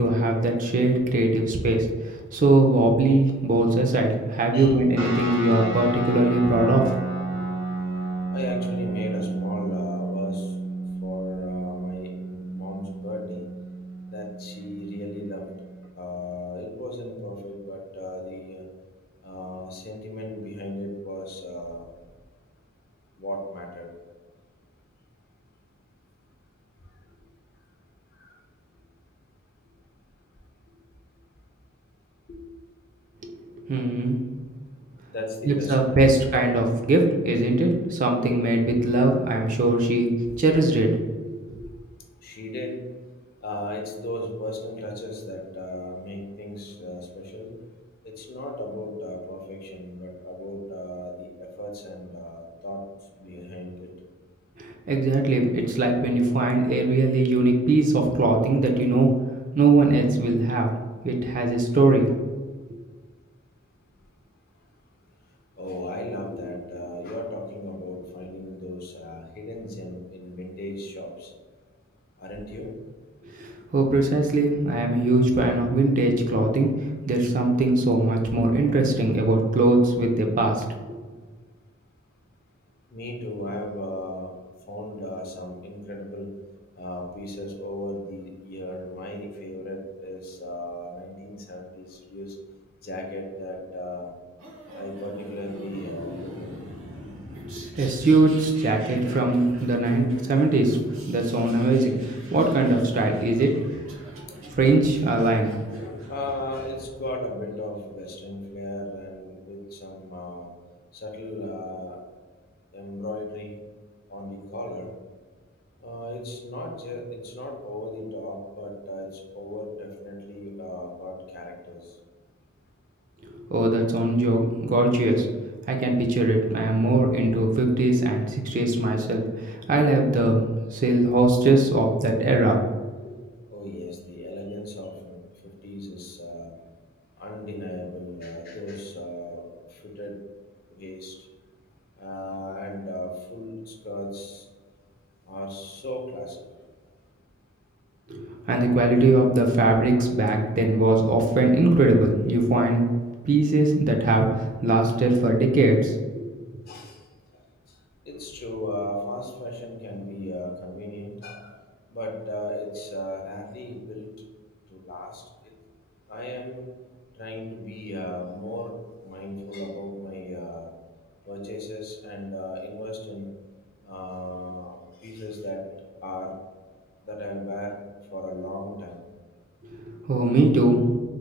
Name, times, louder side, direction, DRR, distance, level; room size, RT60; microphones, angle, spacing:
voice 1, 0.0-6.9 33.7-34.2 35.5-40.1 40.4-40.9 41.2-41.7 54.6-59.1 59.5-60.7 61.0-62.1 73.3-80.6 97.4-100.8 101.1-103.5 104.5-105.5 123.2-125.3 125.7-130.5 130.7-132.9 148.1-152.9 153.2-156.3 179.7-180.9, right 2 dB, 40° right, 3 dB, 0.3 m, -21 dB
sound 1, 5.0-15.9, right 2 dB, 90° right, 1.2 m, -32 dB
voice 2, 8.3-10.5 11.0-13.4 14.1-15.4 16.0-18.6 19.2-21.8 23.2-23.9 32.3-32.4 35.1-36.1 40.2-40.4 41.5-41.6 42.2-42.8 43.4-47.5 48.0-51.3 51.6-52.8 53.2-53.9 61.7-61.8 65.6-71.3 72.2-72.7 82.9-84.3 84.7-86.3 86.8-92.3 92.8-94.1 94.7-96.6 99.9-100.1 105.7-110.5 110.9-112.0 112.7-113.6 114.1-114.9 115.8-119.1 119.3-121.8 133.0-133.1 133.5-135.2 135.6-136.5 137.2-139.4 139.8-140.2 140.7-141.2 142.0-144.4 145.3-146.4 156.7-157.0 158.1-161.6 161.9-164.0 164.7-165.2 166.1-166.7 167.2-168.7 169.0-170.7 171.3-173.3 173.8-174.8 175.0-175.6 176.0-176.3 177.0-177.8 178.1-179.0, left 1 dB, 45° left, 2 dB, 0.5 m, -35 dB
sound 2, 94.4-107.1, equal, 70° right, 0.7 m, -43 dB
3.6 x 2.0 x 3.1 m, 1.4 s
head